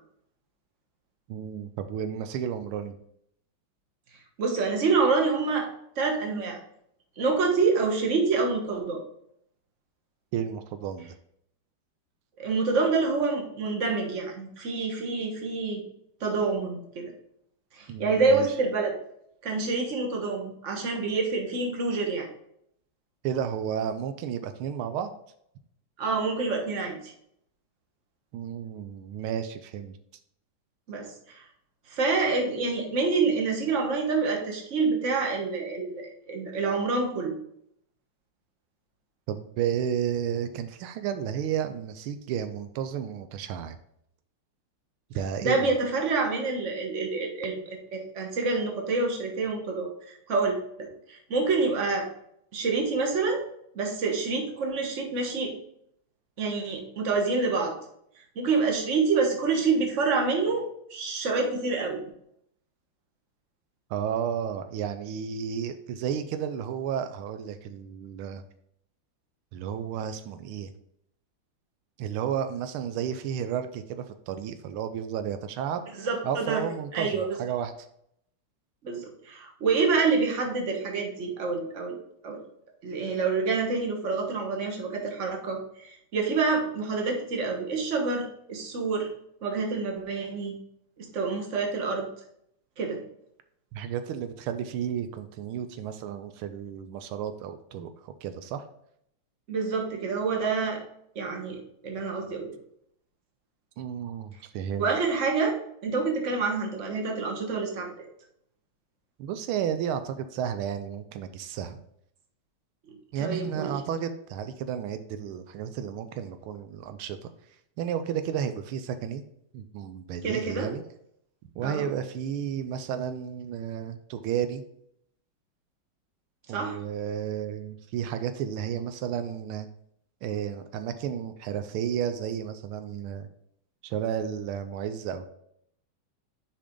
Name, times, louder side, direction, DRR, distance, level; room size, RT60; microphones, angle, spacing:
voice 1, 1.3-3.0 10.3-11.2 17.9-18.5 23.2-25.1 28.3-30.0 39.3-43.8 45.1-45.7 63.9-68.4 69.5-70.7 72.0-75.8 76.2-77.7 93.7-98.6 103.8-104.9 109.2-111.8 113.1-117.3 117.8-119.2 119.5-120.8 121.6-124.6 126.5-129.7 130.2-133.3 133.8-135.3, right 8 dB, 90° right, 9 dB, 1.5 m, -32 dB
voice 2, 4.4-5.7 6.0-6.6 7.2-9.0 12.4-15.8 16.2-17.1 17.7-19.0 19.4-22.3 26.0-27.1 30.9-31.5 31.9-37.4 45.4-52.1 52.5-53.4 53.7-55.5 56.4-57.7 58.3-60.6 60.9-62.0 76.0-76.6 76.9-77.3 78.8-82.0 82.2-82.4 82.8-89.1 89.4-90.6 91.0-92.1 92.8-93.0 99.5-100.8 101.1-101.6 101.8-102.5 104.8-105.5 105.8-108.0 113.2-113.7 120.2-120.7 121.6-121.9 126.5-126.8, right 4 dB, 40° right, 1 dB, 1.4 m, -27 dB
6.9 x 5.0 x 3.7 m, 0.72 s
omnidirectional pair, 2.3 m